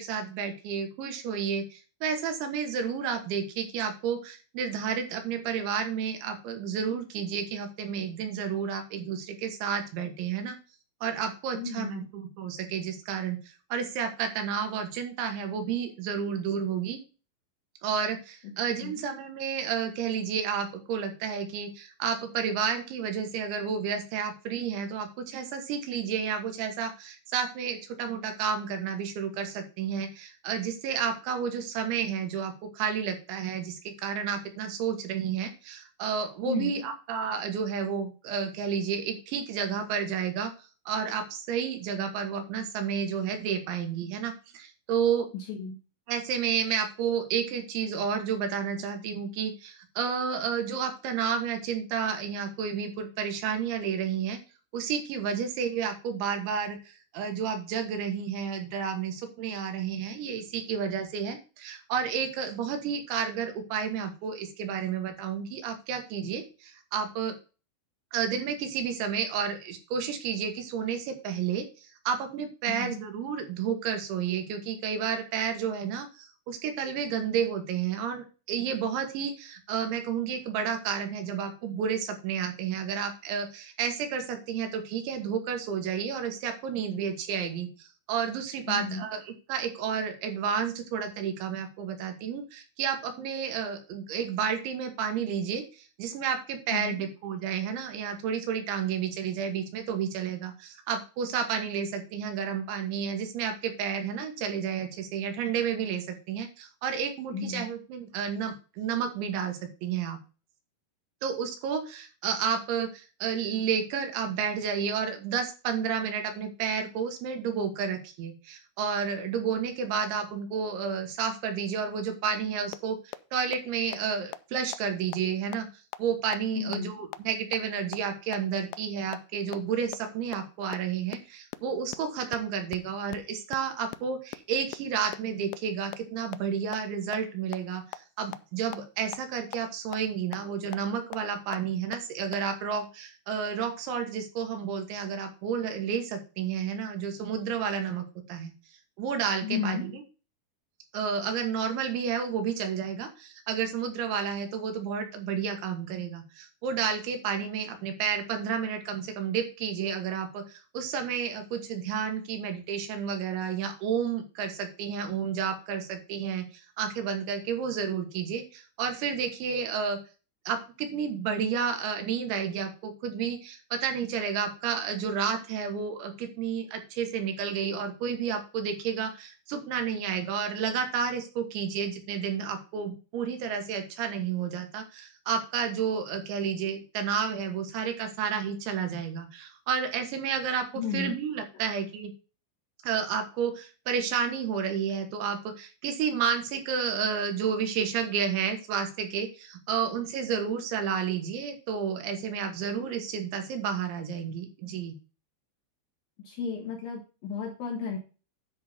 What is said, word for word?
साथ बैठिए, खुश होइए। तो ऐसा समय ज़रूर आप देखिए कि आपको निर्धारित अपने परिवार में आप ज़रूर कीजिए कि हफ्ते में एक दिन ज़रूर आप एक-दूसरे के साथ बैठें, है ना? और आपको अच्छा हुँ। महसूस हो सके जिस कारण और इससे आपका तनाव और चिंता है वो भी ज़रूर दूर होगी। और अ, जिन जी। समय में अ, कह लीजिए आपको लगता है कि आप परिवार की वजह से अगर वो व्यस्त है, आप फ्री हैं, तो आप कुछ ऐसा सीख लीजिए या कुछ ऐसा साथ में छोटा-मोटा काम करना भी शुरू कर सकती हैं। अ, जिससे आपका वो जो समय है, जो आपको खाली लगता है, जिसके कारण आप इतना सोच रही हैं अ, वो हुँ। भी आपका जो है वो अ, कह लीजिए एक ठीक जगह पर जाएगा और आप सही जगह पर वो अपना समय जो है दे पाएँगी, है ना? तो जी। ऐसे में मैं आपको एक चीज़ और जो बताना चाहती हूँ कि अ अ, जो आप तनाव या चिंता या कोई भी पुर परेशानियाँ ले रही हैं, उसी की वजह से ही आपको बार-बार अ, जो आप जग रही हैं, डरावने सपने आ रहे हैं, ये इसी की वजह से है। और एक बहुत ही कारगर उपाय मैं आपको इसके बारे में बताऊँगी। आप क्या कीजिए, आप अ, दिन में किसी भी समय और श कोशिश कीजिए कि सोने से पहले आप अपने पैर हुँ। ज़रूर धोकर सोइए क्योंकि कई बार पैर जो है ना, उसके तलवे गंदे होते हैं और ये बहुत ही अ, मैं कहूँगी एक बड़ा कारण है जब आपको बुरे सपने आते हैं। अगर आप अ, ऐसे कर सकती हैं तो ठीक है, धोकर सो जाइए और इससे आपको नींद भी अच्छी आएगी। और दूसरी बात हुँ। अ, इसका एक और एडवांस्ड थोड़ा तरीका मैं आपको बताती हूँ कि आप अपने अ, एक बाल्टी में पानी लीजिए जिसमें आपके पैर हुँ। डिप हो जाए, है ना? या थोड़ी-थोड़ी टाँगें भी चली जाए बीच में तो भी चलेगा। आप कोसा पानी ले सकती हैं, गर्म पानी या जिसमें आपके पैर है ना चले जाए अच्छे से या ठंडे में भी ले सकती हैं और एक मुट्ठी हुँ। चाहे उसमें अ, नम नमक भी डाल सकती हैं आप। तो उसको अ, आप अ, लेकर आप बैठ जाइए और दस पंद्रह मिनट अपने पैर को उसमें डुबो कर रखिए और डुबोने के बाद आप उनको अ, साफ कर दीजिए और वो जो पानी है उसको टॉयलेट में अ, फ्लश कर दीजिए, है ना? वो पानी अ, हुँ। जो नेगेटिव एनर्जी आपके अंदर की है, आपके जो बुरे सपने आपको आ रहे हैं, वो उसको खत्म कर देगा और इसका आपको एक ही रात में देखिएगा कितना बढ़िया रिजल्ट मिलेगा। अब जब ऐसा करके आप सोएँगी ना, वो जो नमक वाला पानी है ना, स अगर आप रॉक अ, रॉक सॉल्ट जिसको हम बोलते हैं, अगर आप वो ल ले सकती हैं, है ना? जो समुद्र वाला नमक होता है, वो डाल के हुँ। पानी में अ, अगर नॉर्मल भी है वो भी चल जाएगा। अगर समुद्र वाला है तो वो तो बहुत बढ़िया काम करेगा। वो डाल के पानी में अपने पैर पंद्रह मिनट कम से कम डिप कीजिए। अगर आप उस समय अ, कुछ ध्यान की मेडिटेशन वगैरह या ओम कर सकती हैं, ओम जाप कर सकती हैं, आँखें बंद करके वो ज़रूर कीजिए। और फिर देखिए अ, आपको कितनी बढ़िया अ, नींद आएगी, आपको खुद भी पता नहीं चलेगा आपका अ, जो रात है वो अ, कितनी अच्छे से निकल गई और कोई भी आपको देखेगा सुपना नहीं आएगा और लगातार इसको कीजिए जितने दिन आपको पूरी तरह से अच्छा नहीं हो जाता। आपका जो अ, कह लीजिए तनाव है वो सारे का सारा ही चला जाएगा। और ऐसे में अगर आपको फिर हुँ। भी लगता है कि अ, आपको परेशानी हो रही है तो आप किसी मानसिक अ, जो विशेषज्ञ हैं स्वास्थ्य के अ, उनसे ज़रूर सलाह लीजिए। तो ऐसे में आप ज़रूर इस चिंता से बाहर आ जाएँगी। जी। जी, मतलब बहुत-बहुत धन्य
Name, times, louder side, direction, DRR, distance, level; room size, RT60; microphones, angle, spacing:
voice 1, 0.0-10.6 11.0-13.4 13.7-17.0 17.8-40.5 40.9-45.3 46.1-54.4 54.7-67.3 68.1-110.2 111.2-123.0 123.3-125.7 126.0-148.5 149.0-150.0 150.9-170.0 170.5-192.1 192.8-205.0, right 7 dB, 80° right, 6 dB, 3.7 m, -31 dB
voice 2, 11.6-12.1 18.4-18.9 36.4-36.9 45.3-45.8 72.7-73.0 88.7-89.0 96.7-97.0 107.3-107.8 126.6-126.9 149.4-149.9 190.8-191.2 206.2-208.0, left 6 dB, 70° left, 1 dB, 2.3 m, -34 dB
sound 1, 122.7-122.8 123.1-123.2 123.5-123.6 123.9-124.0 124.3-124.4 124.7-124.8 125.1-125.2 125.5-125.6 125.9-126.0 126.3-126.4 126.7-126.8 127.1-127.2 127.5-127.6 127.9-128.0 128.3-128.4 128.7-128.8 129.1-129.2 129.5-129.6 129.9-130.0 130.3-130.4 130.7-130.8 131.1-131.2 131.5-131.6 131.9-132.0 132.3-132.4 132.7-132.8 133.1-133.2 133.5-133.6 133.9-134.0 134.3-134.4 134.7-134.8 135.1-135.2 135.5-135.6 135.9-136.0 136.3-136.4 136.7-136.8 137.1-137.2 137.5-137.6 137.9-138.0 138.3-138.4 138.7-138.8 139.1-139.2 139.5-139.6 139.9-140.0 140.3-140.4 140.7-140.8 141.1-141.2 141.5-141.6 141.9-142.0 142.3-142.4, left 13 dB, 85° left, 2.4 m, -38 dB
10.5 x 3.8 x 6.6 m, 0.34 s
omnidirectional pair, 5.4 m